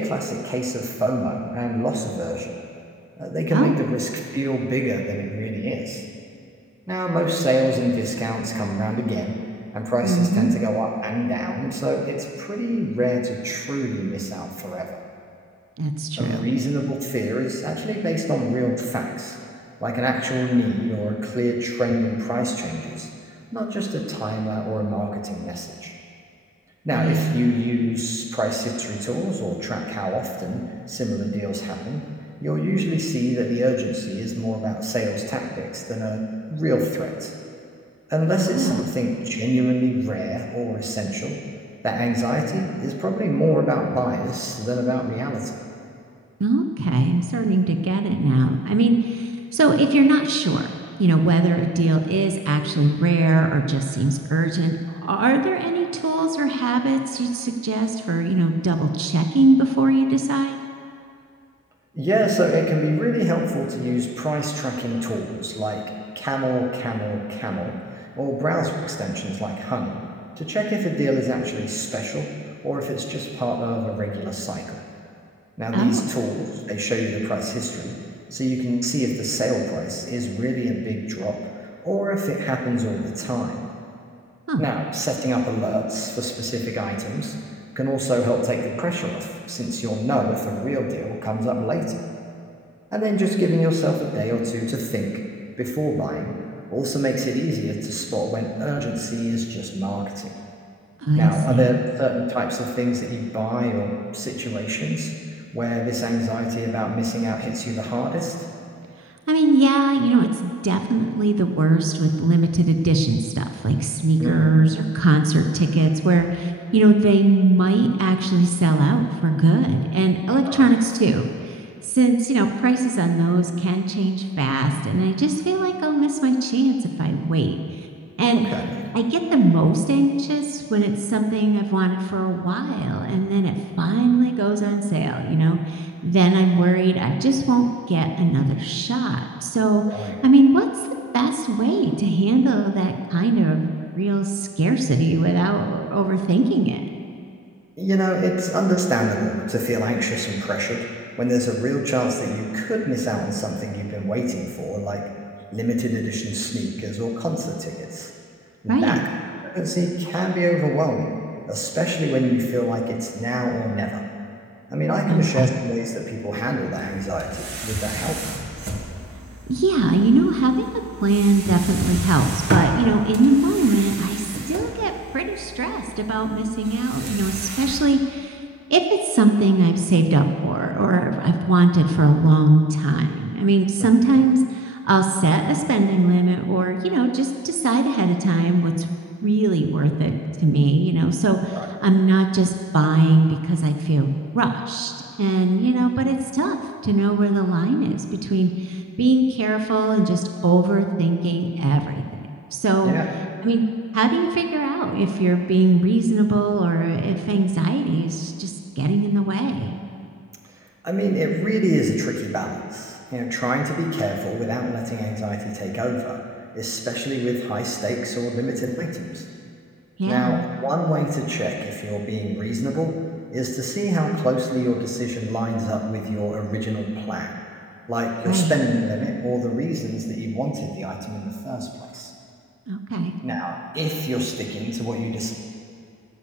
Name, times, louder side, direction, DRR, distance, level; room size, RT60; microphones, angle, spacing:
voice 1, 0.0-2.6 3.2-6.0 6.9-9.4 9.7-14.9 16.2-19.4 19.8-23.1 23.5-25.9 26.8-32.0 32.4-36.2 36.5-37.3 38.1-41.4 41.8-45.6 61.9-70.0 70.4-72.3 72.6-74.8 75.6-77.9 78.3-83.6 84.6-87.3 87.8-92.0 92.9-95.1 95.6-96.3 96.7-100.3 101.1-105.1 105.5-108.3 114.2-114.5 120.4-120.7 128.3-128.8 139.9-140.2 147.8-150.9 151.2-155.0 155.5-158.1 158.6-159.0 159.4-161.1 161.5-164.0 164.7-168.3 183.8-183.9 184.1-184.2 191.5-191.7 202.8-203.0 210.8-216.2 216.5-219.2 220.1-223.0 223.3-227.4 227.9-232.1 233.2-235.3, right 1 dB, 15° right, 0 dB, 1.4 m, -25 dB
voice 2, 10.0-10.5 15.8-16.5 26.9-27.3 38.4-38.8 46.4-50.7 51.0-54.7 55.0-60.6 75.7-76.0 84.5-84.6 101.0-101.7 109.3-121.6 121.9-127.6 128.2-128.7 128.9-140.7 141.1-146.8 158.7-159.1 165.1-165.5 169.5-170.7 171.0-178.4 178.7-188.9 189.2-190.1 190.4-194.9 195.2-202.0 202.5-202.9 203.4-203.6 203.9-209.8 220.0-220.5 228.3-228.5 232.7-233.1, right 2 dB, 65° right, 7 dB, 0.6 m, -19 dB
sound 1, 166.7-177.8, right 1 dB, 50° right, 1.6 m, -31 dB
17.0 x 7.0 x 7.0 m, 2.4 s
head